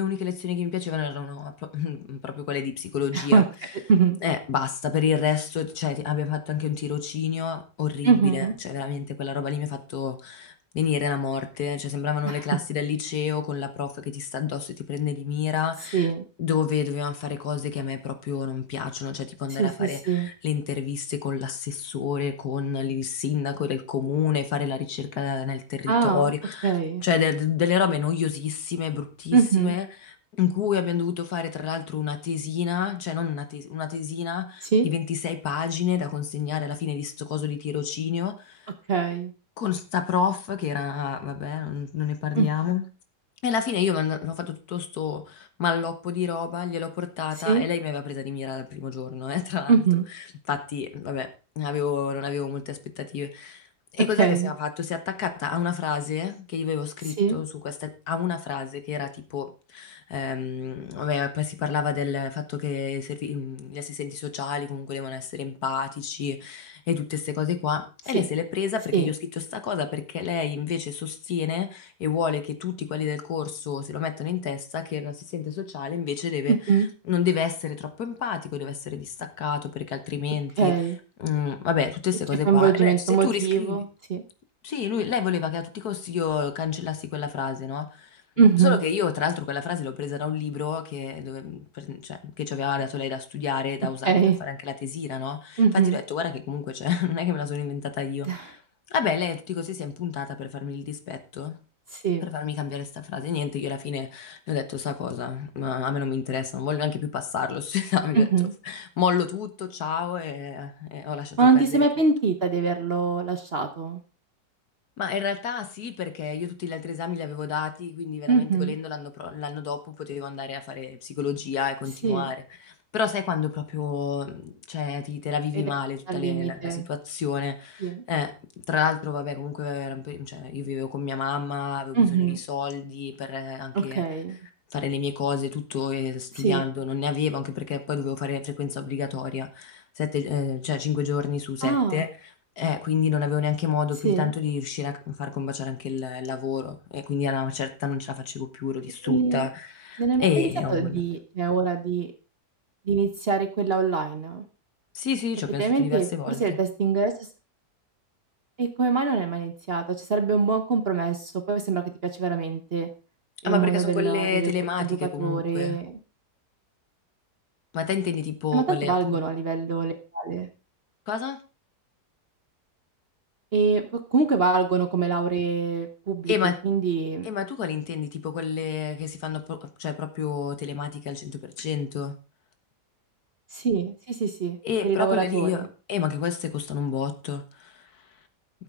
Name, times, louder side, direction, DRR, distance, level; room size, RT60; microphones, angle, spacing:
voice 1, 0.0-3.4 4.2-16.1 16.4-26.7 27.0-29.9 30.3-38.7 39.6-42.9 43.4-49.7 50.5-51.3 51.6-53.7 53.9-76.5 77.1-80.7 81.2-83.8 84.6-88.2 88.6-98.6 98.9-101.6 102.2-108.2 108.7-111.6 115.0-122.4 122.6-128.3 128.7-134.0 134.7-142.1 142.6-151.0 154.9-156.6 163.4-165.8 167.7-169.2 171.1-171.4 176.3-176.6 177.2-182.1 184.6-185.6 185.9-187.8, left 7 dB, 65° left, 9 dB, 1.5 m, -29 dB
voice 2, 3.1-3.4 3.9-4.2 8.0-8.5 12.2-12.4 15.9-16.3 19.6-20.3 25.9-26.3 26.6-27.0 29.3-29.7 34.7-34.9 38.9-39.3 42.3-42.5 47.5-47.6 49.7-50.1 54.2-54.5 57.2-57.4 68.1-68.3 68.9-69.1 76.5-76.9 80.6-81.0 82.4-84.2 88.4-88.8 94.0-94.4 95.6-96.0 98.3-98.4 101.9-102.3 108.1-108.5 111.4-114.0 118.3-118.7 122.0-122.3 125.5-125.6 126.1-126.8 127.8-128.0 131.9-132.4 133.7-134.4 136.4-136.6 141.6-142.0 144.0-144.3 149.0-149.5 150.0-152.1 152.9-154.4 155.6-157.1 158.6-162.9 163.4-164.5 164.8-166.0 168.5-170.5 173.5-176.3 176.6-177.3 183.5-184.6 184.8-185.7, right 5 dB, 45° right, 7 dB, 1.0 m, -23 dB
12.5 x 8.2 x 3.6 m, 0.33 s
omnidirectional pair, 1.8 m